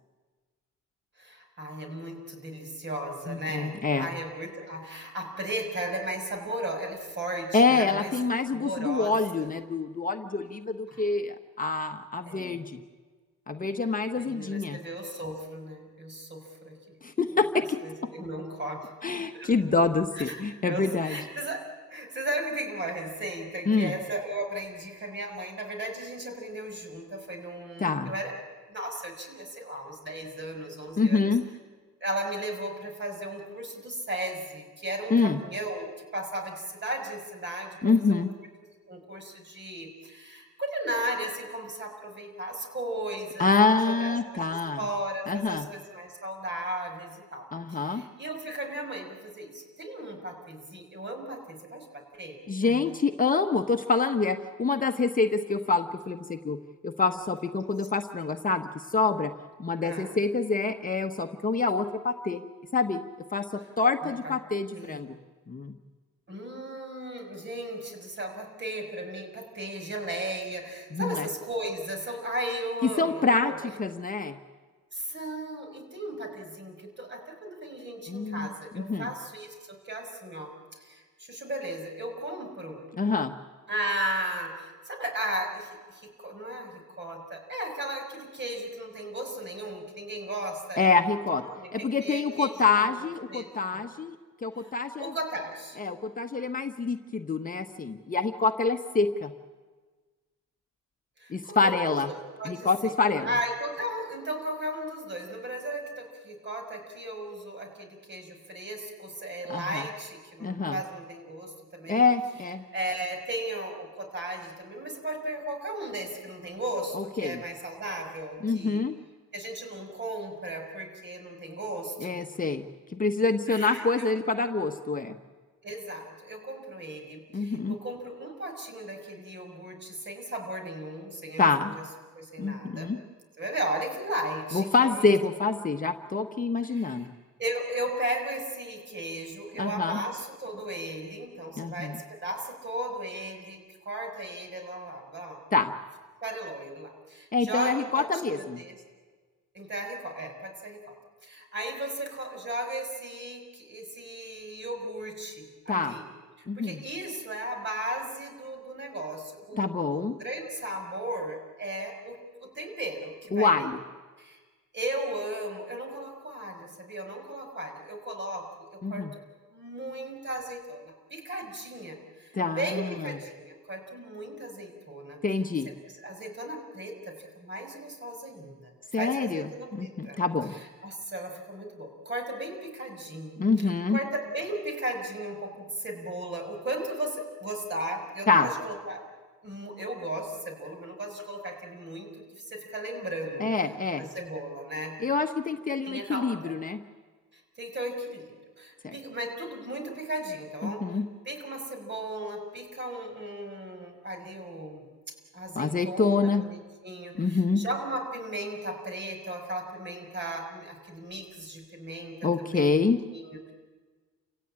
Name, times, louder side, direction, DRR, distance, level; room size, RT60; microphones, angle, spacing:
voice 1, 1.2-8.1 8.5-9.5 10.9-11.0 12.3-12.6 14.2-17.0 17.8-18.9 19.3-19.5 20.1-21.6 21.9-28.4 28.7-31.3 32.0-37.8 38.1-38.2 38.9-52.9 57.1-57.2 59.8-60.2 64.0-64.3 64.7-65.0 66.3-73.6 74.9-82.8 83.7-91.0 91.4-93.5 93.7-93.9 94.6-94.7 95.0-95.8 101.2-102.9 103.2-112.0 112.7-118.9 119.3-122.4 123.5-124.1 125.6-131.8 132.1-133.0 133.4-135.1 136.7-137.1 137.4-145.4 146.2-148.8 149.5-151.0 151.2-156.0 156.4-163.7 164.2-164.4 164.7-169.1 169.5-175.2 175.6-180.2 180.5-189.1 189.4-193.5 194.0-195.0 195.8-196.7 197.3-201.0 201.2-204.8 205.3-212.8 213.1-213.5, right 1 dB, 35° right, 4 dB, 6.0 m, -36 dB
voice 2, 3.3-4.1 7.5-12.8 13.5-14.8 17.0-17.8 19.0-21.2 23.7-23.9 27.8-28.1 31.0-31.4 35.1-35.4 37.8-38.3 43.4-44.8 45.3-45.6 47.5-48.0 52.5-56.6 56.8-59.3 59.6-62.4 62.7-63.0 63.3-65.2 65.5-65.8 70.9-71.3 73.0-73.5 73.8-74.4 78.1-78.5 78.7-79.1 83.0-83.3 90.8-91.4 91.7-94.1 94.4-95.1 95.8-99.3 101.3-102.1 102.4-103.3 109.5-109.8 110.4-110.8 111.9-112.6 116.9-117.4 118.4-118.9 122.0-122.7 122.9-125.2 127.3-127.8 131.4-131.7 132.4-133.0 134.5-137.1 139.6-140.0 141.6-142.0 145.5-145.7 147.3-148.6 155.7-156.0 156.5-156.8 159.5-160.2 163.3-163.8 168.8-169.1 172.3-172.9 175.2-175.7 178.9-179.4 179.7-180.5 183.4-184.0 188.3-188.5 193.4-194.1 195.0-196.8 198.8-198.9 200.6-201.0 205.5-206.4 207.2-207.6 212.2-213.0, left 4 dB, 30° left, 6 dB, 1.1 m, -26 dB
29.5 x 17.0 x 8.8 m, 1.4 s
cardioid pair, 90°, 30 cm